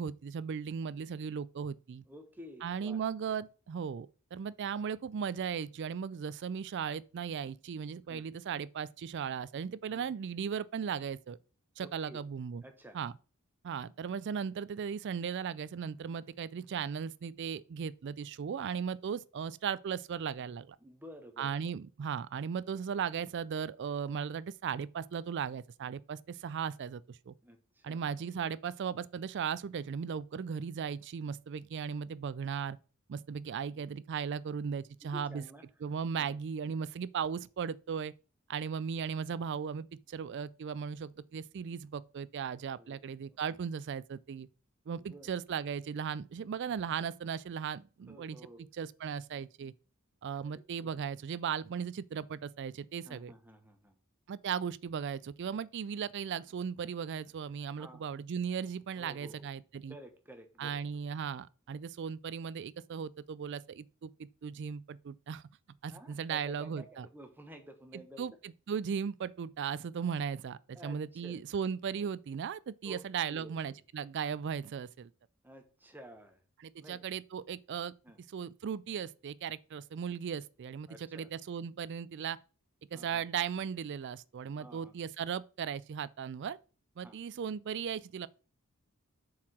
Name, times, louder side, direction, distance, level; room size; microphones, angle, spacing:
voice 1, 0.0-2.0 2.6-11.4 11.8-12.6 12.9-13.1 13.6-20.8 21.4-27.3 27.8-32.8 33.1-35.4 35.8-38.1 38.5-44.5 44.9-48.4 48.8-49.7 50.2-53.3 54.3-60.0 60.6-65.4 65.8-67.1 68.2-75.1 76.6-77.9 78.3-82.4 82.9-86.6 87.0-88.3, right 7 dB, 55° right, 0.4 m, -37 dB
voice 2, 2.1-3.0 8.1-8.2 9.9-10.1 11.8-12.2 12.6-13.0 20.8-21.5 27.4-28.0 33.7-33.9 35.0-35.6 42.8-43.0 43.3-43.4 45.1-45.3 48.1-48.6 50.4-50.9 51.8-51.9 53.0-53.9 57.8-58.1 58.9-59.5 59.9-60.8 65.9-68.4 70.7-71.4 72.8-73.8 75.4-76.4 76.8-77.0 78.0-78.2 80.9-81.3 82.9-83.3 84.6-85.0 87.0-87.1, equal, 10° right, 1.2 m, -52 dB
7.1 x 4.8 x 6.0 m
head